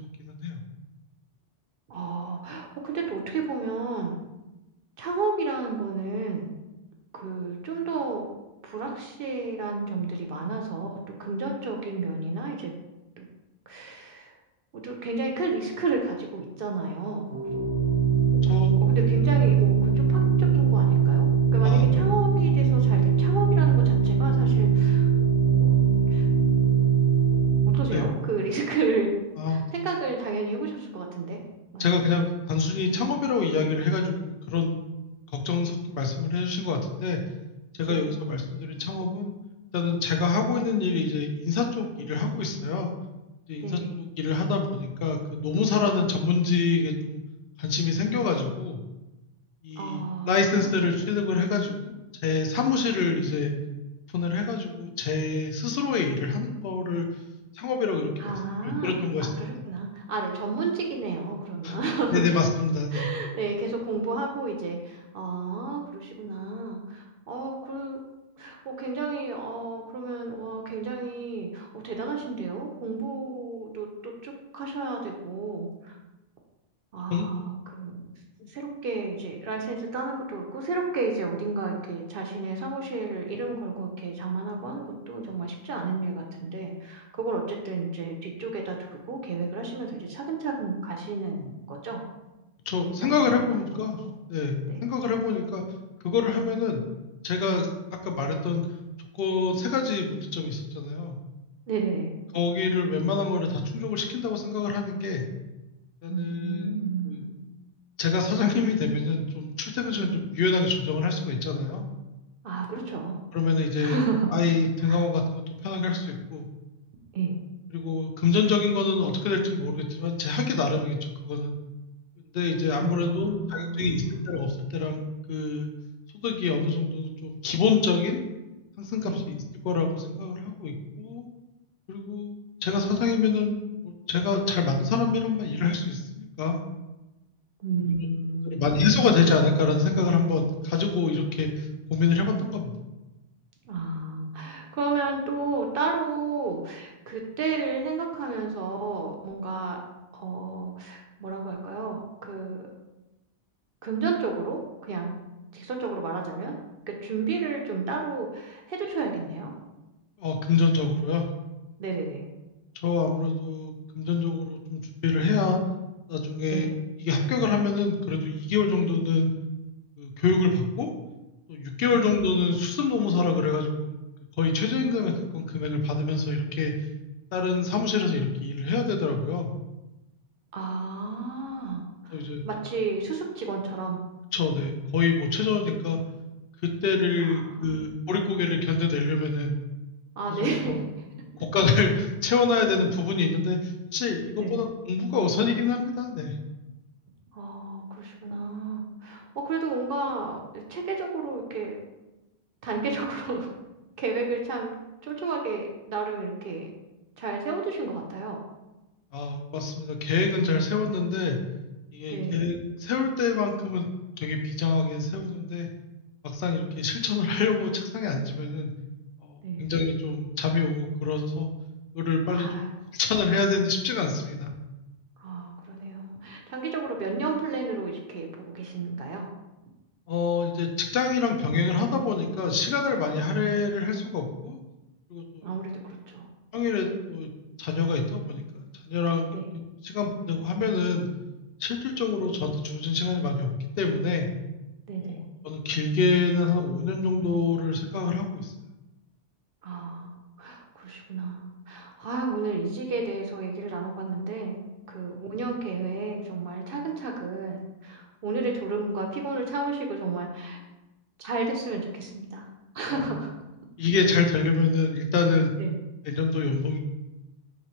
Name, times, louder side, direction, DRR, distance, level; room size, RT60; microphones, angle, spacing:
voice 1, 0.2-0.6 18.5-19.1 21.6-21.9 27.9-28.1 29.4-29.6 31.8-34.8 35.3-37.2 37.8-39.3 39.7-42.9 43.5-43.8 44.2-47.2 47.6-48.8 49.6-50.0 50.3-51.9 52.2-53.5 54.1-57.1 57.5-58.4 58.6-59.5 61.6-61.8 62.1-63.1 77.1-77.3 78.4-78.5 92.7-94.0 94.3-95.6 96.0-96.8 97.2-97.7 98.0-98.7 99.2-101.2 102.3-105.2 106.0-106.7 107.0-107.2 108.0-111.8 113.3-114.0 114.3-116.5 117.7-121.6 122.3-125.0 125.3-125.7 126.1-128.2 128.8-131.2 131.9-132.4 132.6-133.5 133.8-136.6 138.5-142.7 160.2-161.3 162.8-165.6 166.1-166.7 167.0-169.3 170.0-170.9 171.5-173.9 174.4-176.7 177.3-179.5 182.1-182.5 184.3-186.0 186.6-189.6 190.2-190.7 191.4-196.4 209.1-211.4 211.9-213.9 214.2-215.7 216.2-218.7 219.2-221.5 221.9-222.5 222.9-224.5 230.1-234.6 235.1-235.5 236.5-237.3 237.6-239.4 239.8-241.1 241.6-244.3 245.4-248.5 262.9-263.1 263.8-265.5 266.1-266.8, left 4 dB, 65° left, 4 dB, 0.7 m, -26 dB
voice 2, 1.9-4.2 5.0-6.5 7.1-8.3 8.6-10.9 11.2-12.7 13.2-13.3 13.7-14.4 14.7-17.3 18.3-18.4 18.8-25.1 25.5-25.8 26.1-26.3 27.7-29.1 29.5-31.4 31.7-32.0 37.9-38.1 43.6-43.9 49.8-50.8 58.2-58.9 59.2-62.3 62.9-68.0 68.4-76.0 76.9-78.0 78.5-92.0 93.0-93.9 94.7-94.8 97.5-97.6 101.7-102.1 106.1-107.3 109.9-110.1 112.4-113.2 113.8-114.3 114.9-115.0 117.1-117.4 122.8-124.3 129.0-129.2 137.6-138.9 143.7-149.8 150.1-152.6 153.8-155.1 155.5-156.5 156.9-159.5 161.8-162.3 166.5-166.7 171.9-172.0 180.5-184.0 187.2-187.8 190.2-190.8 194.4-194.6 197.3-201.8 202.6-203.5 204.0-204.7 205.0-206.7 207.2-208.4 212.1-212.5 219.4-219.7 222.3-222.9 225.2-229.3 235.4-236.3 239.3-239.5 244.9-245.2 249.6-250.1 250.4-254.6 254.9-260.6 261.2-262.5 262.7-263.3 265.6-265.7, right 4 dB, 60° right, 2 dB, 0.7 m, -31 dB
Organ, 17.3-28.1, right 7 dB, 85° right, 0.9 m, -21 dB
2.9 x 2.9 x 4.2 m, 1.0 s
omnidirectional pair, 1.2 m